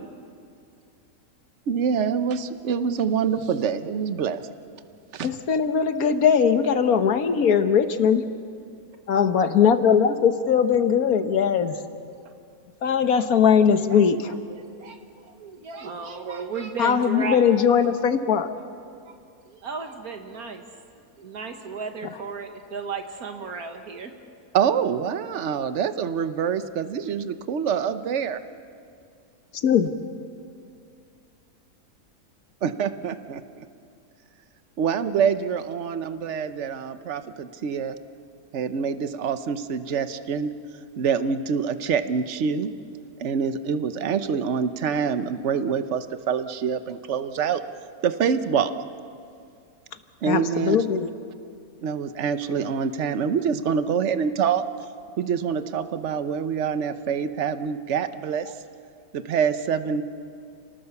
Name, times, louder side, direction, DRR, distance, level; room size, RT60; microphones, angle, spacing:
voice 1, 1.7-4.4 5.1-5.3 24.5-28.4 32.6-33.7 34.8-37.9 38.5-40.5 41.0-42.7 43.2-47.6 48.0-48.7 50.2-50.8 51.8-54.6 55.2-58.5 59.1-60.0, right 7 dB, 55° right, 11 dB, 1.2 m, -25 dB
voice 2, 5.2-8.2 9.1-11.7 12.8-14.2 16.8-18.5 29.6-29.9 50.3-51.1, left 7 dB, 75° left, 9 dB, 1.6 m, -20 dB
voice 3, 14.5-17.4 19.1-19.2 19.5-20.6 21.2-24.1, right 5 dB, 75° right, 5 dB, 1.8 m, -34 dB
30.0 x 19.0 x 7.1 m, 2.4 s
omnidirectional pair, 1.6 m